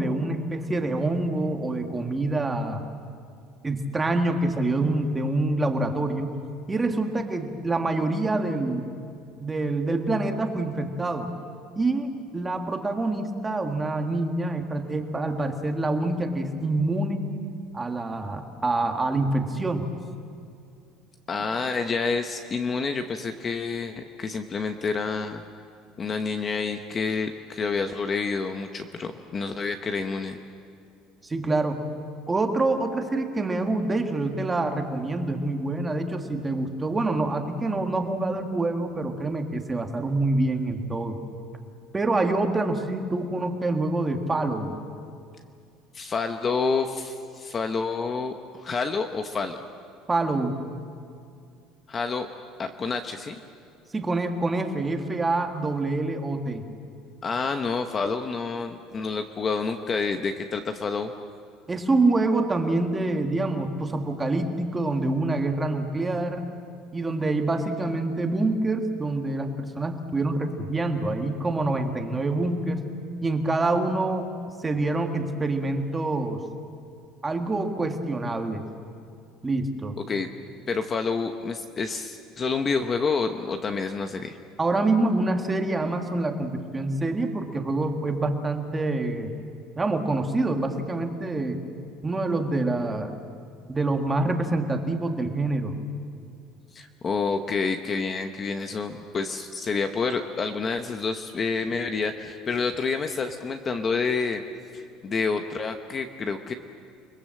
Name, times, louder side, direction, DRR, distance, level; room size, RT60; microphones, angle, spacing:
voice 1, 0.0-2.8 3.6-6.3 6.7-8.9 9.4-11.3 11.7-17.2 17.7-19.9 31.2-31.8 32.3-41.2 41.9-44.8 50.1-50.6 53.9-56.7 61.7-66.5 66.9-72.8 73.2-74.3 74.6-76.4 77.2-78.7 79.4-80.0 84.6-89.3 89.8-91.6 92.0-93.2 93.7-95.7, right 2 dB, 15° right, 4 dB, 1.7 m, -26 dB
voice 2, 21.3-25.4 26.0-30.4 45.9-49.6 51.9-52.3 52.6-53.4 57.2-61.1 80.1-80.3 80.7-84.4 96.7-104.4 104.7-106.5, left 4 dB, 25° left, 7 dB, 0.9 m, -28 dB
29.5 x 21.5 x 7.6 m, 2.4 s
cardioid pair, 165°, 0 cm